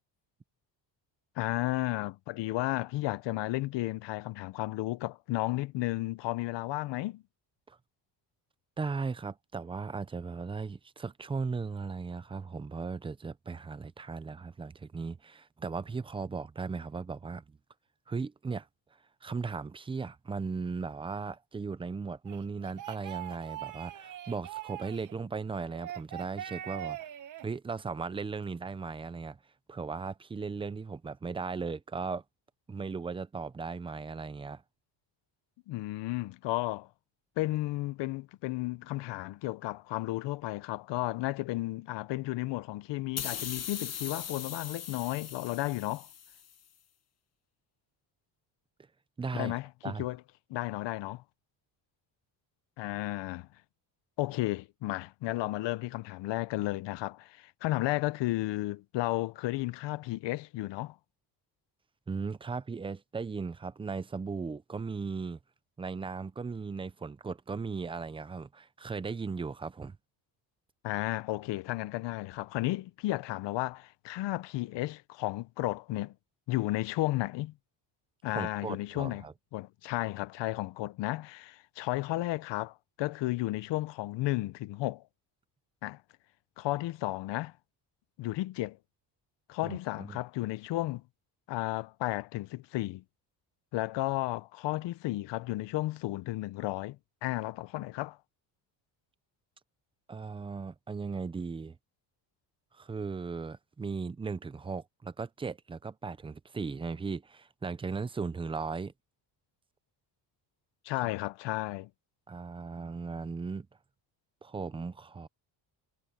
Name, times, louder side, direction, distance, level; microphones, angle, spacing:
voice 1, 1.4-7.2 35.7-36.9 37.4-46.1 49.3-50.2 50.5-51.2 52.8-53.5 54.2-61.0 70.8-76.1 76.5-77.5 78.2-79.2 79.5-85.0 85.8-86.0 86.6-87.5 88.2-88.8 89.5-91.0 91.5-93.0 93.7-97.0 97.2-98.2 110.8-111.9, left 18 dB, 70° left, 0.8 m, -33 dB
voice 2, 8.8-17.6 18.1-18.7 19.2-27.1 27.4-29.4 29.7-32.2 32.7-34.6 49.2-49.6 49.8-50.1 62.1-65.4 65.8-70.0 78.3-79.3 89.6-90.2 100.1-101.8 102.7-108.9 112.3-113.7 114.4-115.3, right 4 dB, 15° right, 0.4 m, -37 dB
sound 1, 22.3-25.2 25.7-27.5, right 12 dB, 45° right, 0.9 m, -42 dB
sound 2, 43.2-46.5, left 8 dB, 35° left, 1.5 m, -40 dB
cardioid pair, 170°, 44 cm